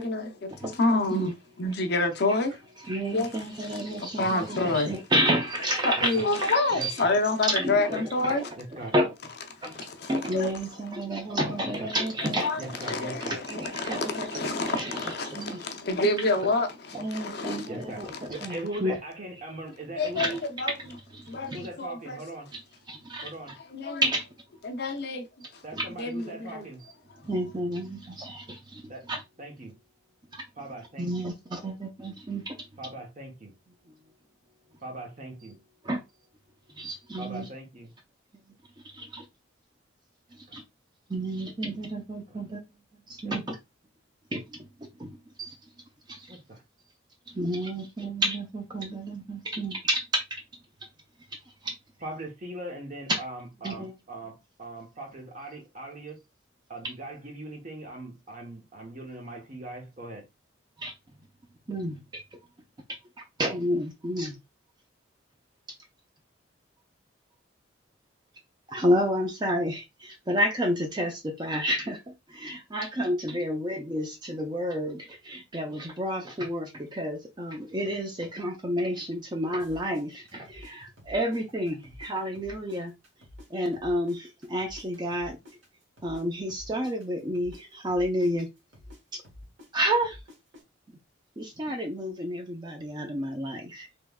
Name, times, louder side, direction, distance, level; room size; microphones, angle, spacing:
voice 1, 0.0-2.6 3.1-4.9 5.8-8.5 9.5-10.8 11.4-11.5 12.0-12.1 12.4-17.7 20.0-20.7 21.3-22.2 23.5-24.1 24.6-25.3 25.5-25.6 26.0-26.6, left 2 dB, 55° left, 0.5 m, -28 dB
voice 2, 2.9-6.9 7.4-8.5 8.9-9.1 9.6-9.8 10.1-12.9 13.5-15.0 15.3-15.6 16.9-18.1 18.4-18.9 20.2-20.3 21.2-21.7 22.9-23.3 24.0-24.2 25.7-25.9 27.2-28.8 29.1-29.2 30.3-30.4 31.0-32.6 35.8-36.0 36.7-37.5 38.9-39.2 40.3-40.6 41.1-42.6 43.1-43.6 44.3-45.6 46.1-46.4 47.3-50.2 51.6-51.7 53.6-53.9 60.8-60.9 61.7-62.2 63.4-64.4 68.7-82.9 83.5-85.4 86.0-88.5 89.1-89.2 89.7-90.2 91.4-93.9, equal, 20° right, 0.5 m, -30 dB
voice 3, 4.1-5.0 6.1-6.3 6.7-7.1 8.6-8.9 9.6-10.0 11.6-12.0 12.6-13.4 17.7-20.4 21.5-22.5 23.2-23.6 25.6-26.9 28.9-29.1 29.4-29.8 30.6-31.3 32.8-33.5 34.8-35.6 37.2-37.9 40.5-40.6 42.3-42.4 43.2-43.3 46.3-46.6 52.0-56.2 56.7-60.3, right 1 dB, 40° right, 0.9 m, -40 dB
sound 1, 79.6-82.1 82.3-86.2 86.5-90.6, left 1 dB, 70° right, 1.3 m, -49 dB
3.5 x 3.1 x 2.2 m
head